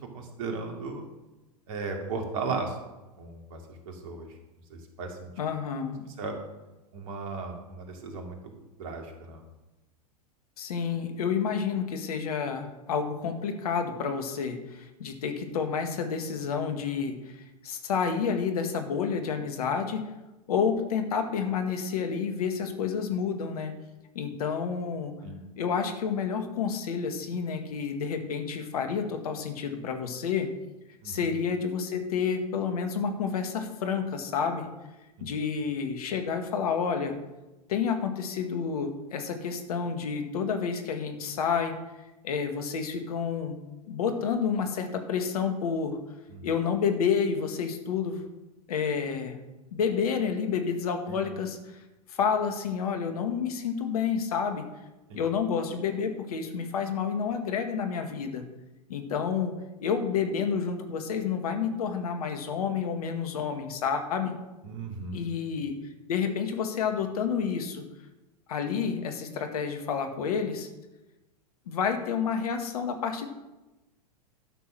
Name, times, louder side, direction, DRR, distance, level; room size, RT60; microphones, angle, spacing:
voice 1, 0.1-1.1 1.7-2.8 3.2-4.4 4.7-5.3 6.2-6.4 6.9-9.5 25.2-25.4 31.0-31.2 35.2-35.3 46.3-46.5 51.1-51.2 55.1-55.2 64.6-65.3, right 4 dB, 55° right, 3 dB, 2.5 m, -36 dB
voice 2, 5.4-6.0 10.6-17.2 17.6-20.0 20.5-23.7 24.1-25.1 25.6-30.5 31.0-34.7 35.2-37.2 37.7-41.8 42.2-43.6 43.9-46.0 46.4-48.2 48.7-49.4 49.7-51.8 52.1-54.6 55.1-58.5 58.9-59.5 59.8-64.3 65.1-65.7 66.1-67.8 68.5-70.7 71.7-73.3, left 6 dB, 65° left, 6 dB, 1.8 m, -29 dB
12.0 x 6.3 x 6.2 m, 1.0 s
figure-of-eight pair, 95°, 20 cm